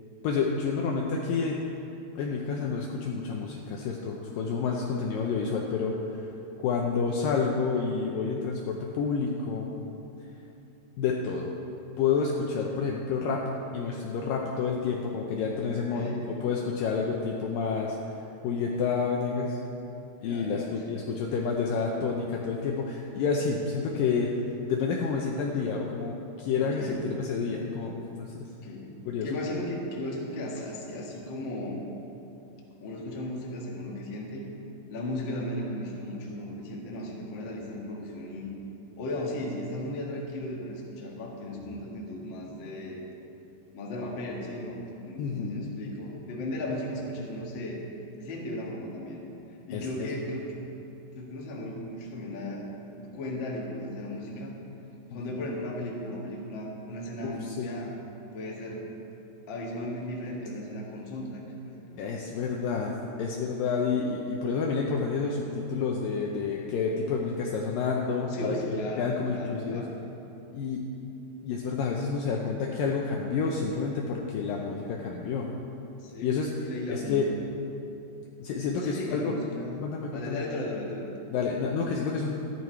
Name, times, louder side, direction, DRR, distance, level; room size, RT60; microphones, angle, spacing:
voice 1, 0.2-1.6 2.2-6.3 6.6-9.7 11.0-11.5 12.0-13.4 13.7-18.0 18.4-19.6 20.2-24.3 24.7-28.5 29.1-29.3 45.2-45.7 49.7-50.1 55.1-55.2 57.2-57.7 62.0-62.9 63.2-69.9 70.5-70.8 71.4-75.5 76.2-76.5 76.9-77.3 78.4-79.3 79.8-80.4 81.3-82.3, left 5 dB, 85° left, -1 dB, 2.0 m, -29 dB
voice 2, 15.9-16.2 20.2-20.7 26.5-27.0 28.6-28.8 29.2-31.8 32.8-34.5 34.9-38.6 39.0-43.0 43.7-47.8 48.2-49.2 49.7-50.6 51.1-52.7 53.0-54.6 55.1-57.9 58.3-58.9 59.5-62.0 68.2-69.9 76.0-77.3 78.7-81.1, left 1 dB, 50° left, -3 dB, 1.4 m, -36 dB
14.0 x 11.0 x 4.6 m, 2.9 s
omnidirectional pair, 4.9 m